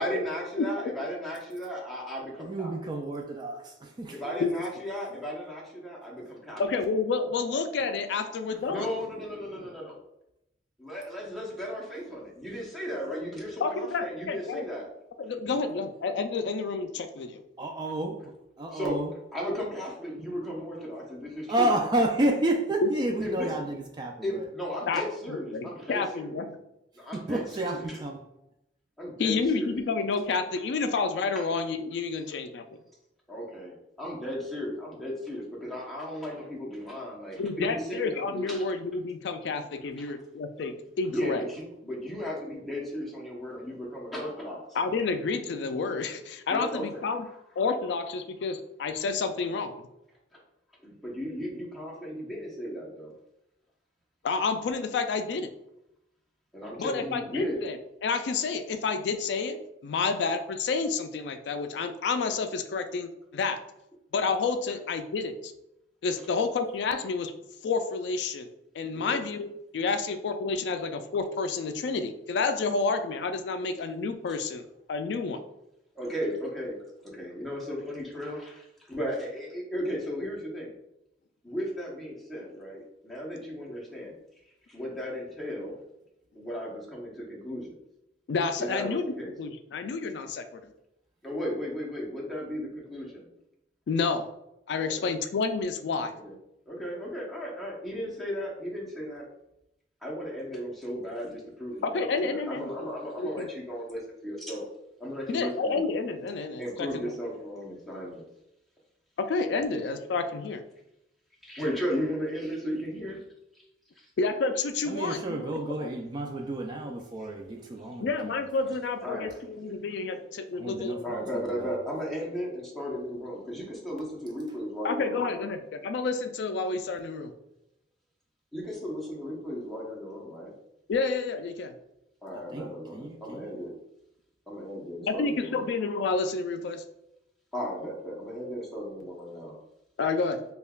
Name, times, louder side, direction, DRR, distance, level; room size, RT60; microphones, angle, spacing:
voice 1, 0.0-2.7 4.1-6.6 8.7-10.0 10.8-14.9 18.7-19.0 19.3-21.7 23.2-23.5 24.2-26.4 26.9-28.0 29.0-29.9 33.3-38.6 41.0-44.6 46.5-47.0 50.8-53.1 56.5-57.6 68.9-69.2 75.9-76.7 77.0-80.7 81.4-84.2 84.7-85.7 86.3-87.7 88.6-89.3 91.2-93.3 94.8-95.2 96.1-96.3 96.7-99.2 100.0-104.7 105.0-105.8 106.6-108.2 111.4-113.2 119.0-119.3 121.0-125.5 128.5-130.5 132.2-133.7 134.5-135.6 137.5-139.6, equal, ahead, -5 dB, 0.8 m, -35 dB
voice 2, 2.4-4.3 17.6-18.2 18.6-19.1 21.5-24.4 27.1-28.2 114.9-118.1 120.5-121.2 121.5-121.8 132.5-133.6, right 1 dB, 25° right, 2 dB, 0.3 m, -30 dB
voice 3, 6.6-8.9 13.6-14.7 15.2-17.4 22.8-22.9 24.9-25.0 25.3-26.6 29.2-32.6 37.4-41.4 44.7-47.3 47.6-49.8 54.2-55.5 56.8-63.6 64.1-65.5 66.0-67.3 67.6-68.5 68.7-69.5 69.7-75.4 88.3-90.6 93.9-94.3 94.7-96.1 101.8-102.9 103.2-103.5 105.3-107.1 109.2-110.7 114.2-115.9 118.0-121.0 124.8-127.3 130.9-131.7 135.0-136.8 140.0-140.4, left 4 dB, 75° left, 8 dB, 0.3 m, -30 dB
5.2 x 2.3 x 2.3 m, 0.85 s
head